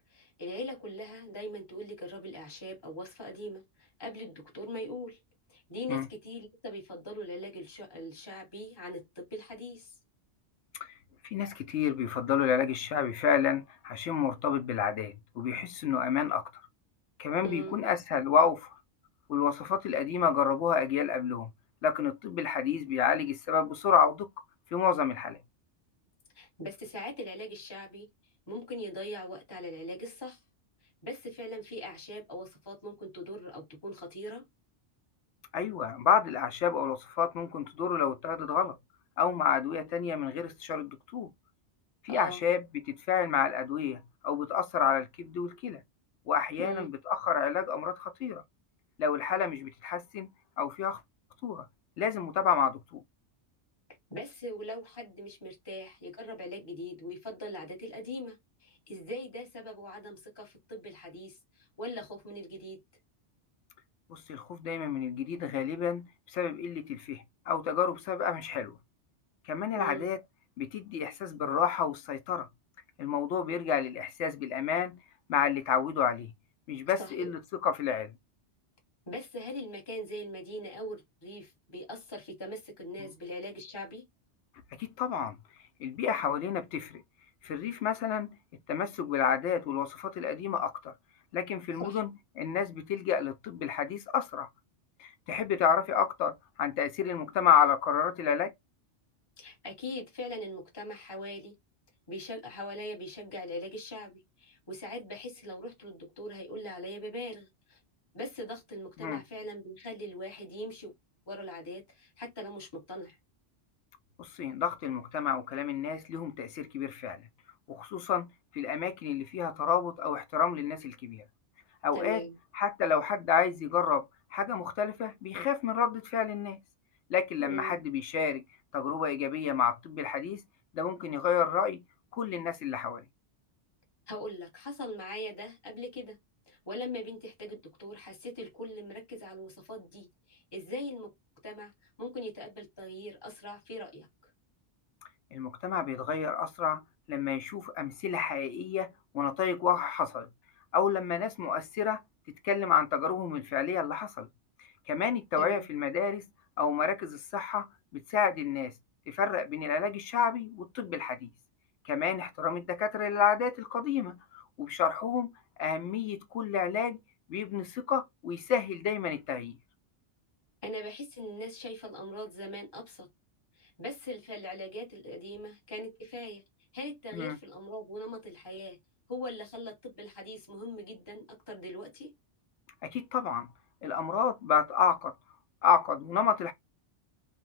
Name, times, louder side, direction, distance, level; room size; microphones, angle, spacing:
voice 1, 0.1-5.2 5.5-9.9 17.4-17.8 26.3-28.1 28.5-30.4 31.0-34.4 42.1-42.4 46.6-46.9 54.1-62.8 69.7-70.1 77.0-77.3 79.1-84.1 91.8-92.0 99.4-101.5 102.1-107.8 108.1-110.9 111.3-113.2 121.9-122.4 127.4-127.8 134.1-136.2 136.5-141.1 141.4-141.7 142.0-144.1 155.3-155.7 170.6-173.1 173.6-176.4 176.7-178.8 179.1-182.1, left 1 dB, 20° left, 1.0 m, -41 dB
voice 2, 11.3-16.4 17.2-18.7 19.3-21.5 21.8-24.3 24.7-25.4 35.5-38.8 39.2-41.3 42.0-45.8 46.3-48.4 49.0-50.3 50.6-51.0 51.4-51.7 52.0-53.0 64.1-68.8 69.5-70.2 70.6-72.5 73.0-75.0 75.3-76.3 76.7-78.1 84.7-85.4 85.8-87.0 87.4-88.3 88.7-90.9 91.3-92.1 92.4-94.5 95.0-98.5 109.0-109.2 114.2-117.2 117.7-121.2 121.8-122.2 122.5-124.1 124.3-126.6 127.1-128.4 128.7-130.4 130.7-131.8 132.1-133.0 145.3-146.8 147.1-150.3 150.7-152.0 152.3-154.3 154.9-156.3 156.6-157.7 157.9-158.7 159.1-161.3 161.8-165.3 165.6-167.0 167.3-169.6 177.1-177.4 182.8-183.5 183.8-185.1 185.6-186.5, left 8 dB, 75° left, 0.9 m, -30 dB
3.1 x 2.1 x 3.1 m
omnidirectional pair, 1.2 m